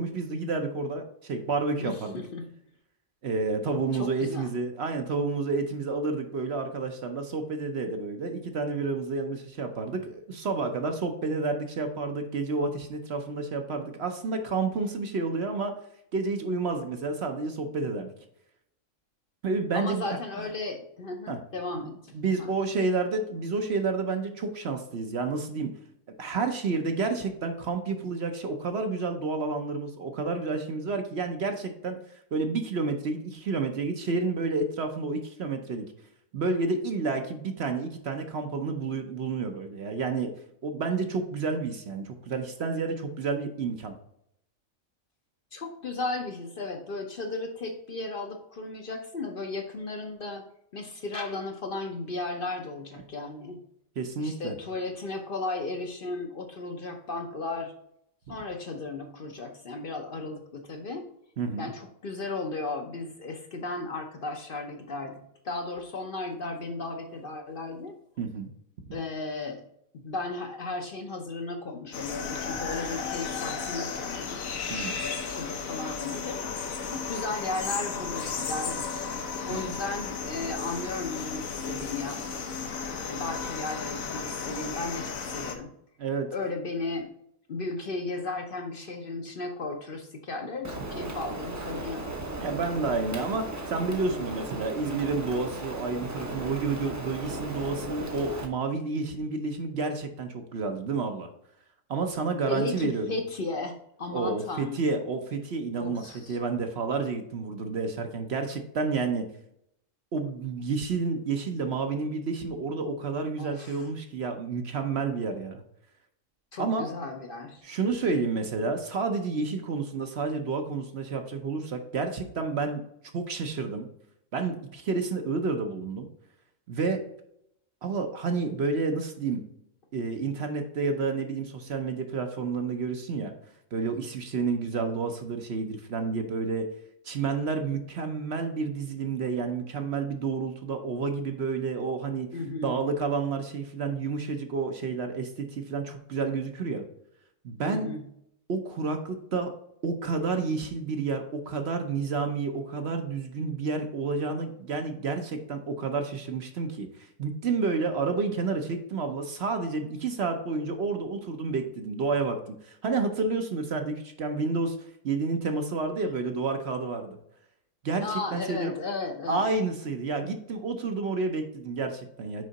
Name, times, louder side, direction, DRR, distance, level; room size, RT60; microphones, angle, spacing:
voice 1, 0.0-2.2 3.2-15.7 16.1-18.1 19.4-20.1 20.4-20.5 21.3-21.4 22.1-25.7 26.2-32.0 32.3-35.9 36.3-40.3 40.6-43.9 54.0-54.5 61.4-61.7 68.2-68.5 68.9-69.0 74.7-75.0 79.5-79.7 86.0-86.3 92.4-101.3 101.9-103.2 104.1-109.3 110.1-115.6 116.6-116.9 117.6-122.8 123.1-123.9 124.3-126.1 126.7-127.0 127.8-129.4 129.9-133.3 133.7-136.7 137.0-142.3 142.6-146.8 147.4-147.9 148.5-149.5 149.8-164.8 165.0-167.2 167.8-168.7 169.3-172.5, right 4 dB, 55° right, 5 dB, 0.9 m, -30 dB
voice 2, 1.8-2.5 3.9-4.5 19.7-22.5 45.5-50.4 50.7-53.7 54.2-57.7 58.3-61.1 61.6-68.0 68.9-69.6 70.0-74.4 75.0-76.4 76.9-79.1 79.5-82.2 83.1-85.7 86.3-87.1 87.5-92.2 102.5-104.9 105.8-106.4 113.4-113.9 116.5-117.6 142.3-142.8 147.7-148.1 168.0-169.5, left 3 dB, 50° left, 4 dB, 0.8 m, -35 dB
sound 1, 71.9-85.5, left 5 dB, 85° left, 1.3 m, -34 dB
Rain, 90.6-98.5, right 2 dB, 15° right, 0.6 m, -36 dB
6.4 x 4.8 x 4.0 m, 0.75 s
omnidirectional pair, 1.4 m